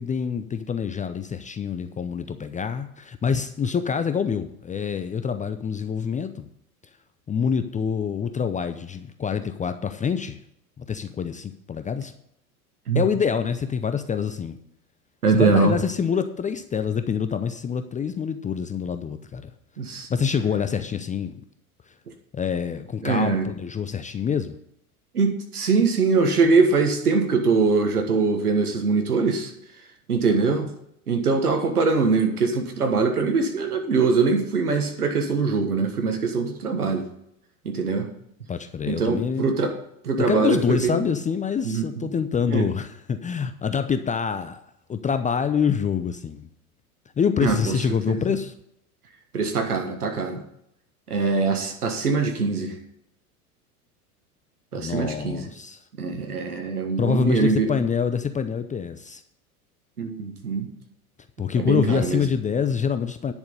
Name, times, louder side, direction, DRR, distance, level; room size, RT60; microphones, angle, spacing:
voice 1, 0.0-6.5 7.3-10.4 10.8-12.1 12.9-14.6 15.3-19.5 19.9-21.3 22.3-24.6 38.5-39.5 40.2-44.6 44.9-46.5 47.2-48.5 54.7-55.8 57.0-59.2 61.4-63.3, left 7 dB, 15° left, 9 dB, 0.6 m, -26 dB
voice 2, 15.2-15.7 19.8-20.1 23.0-23.4 25.1-29.5 30.1-30.7 31.1-37.1 37.6-38.1 38.9-39.7 40.0-40.9 41.6-41.8 42.5-42.7 47.4-47.7 48.1-48.2 49.3-50.4 51.1-52.7 54.7-55.4 56.0-57.7 60.0-60.7 61.6-62.2, right 4 dB, 85° right, 5 dB, 1.6 m, -22 dB
10.5 x 7.1 x 5.3 m, 0.75 s
hypercardioid pair, 85°, 44 cm